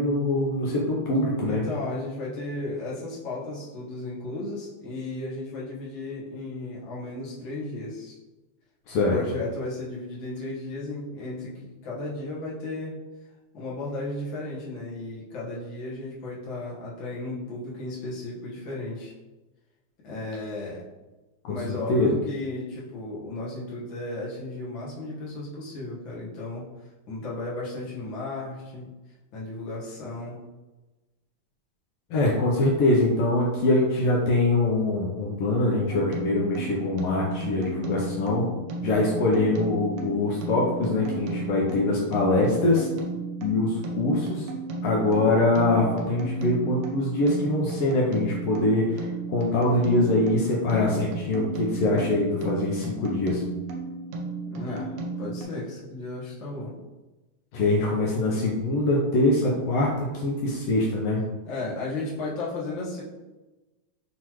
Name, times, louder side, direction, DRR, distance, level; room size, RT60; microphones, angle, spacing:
voice 1, 0.0-1.6 8.9-9.2 21.4-22.1 32.1-38.5 38.8-42.9 43.4-44.5 44.8-53.4 57.5-61.2, left 2 dB, 80° left, -3 dB, 1.3 m, -23 dB
voice 2, 1.4-8.2 8.9-13.0 13.5-19.1 20.0-20.8 21.5-26.7 27.1-28.9 29.3-30.4 54.5-56.7 61.4-63.0, left 2 dB, 50° left, -7 dB, 1.5 m, -34 dB
sound 1, 35.9-55.4, right 3 dB, 90° right, 1.2 m, -34 dB
5.7 x 3.1 x 2.9 m, 1.1 s
omnidirectional pair, 3.5 m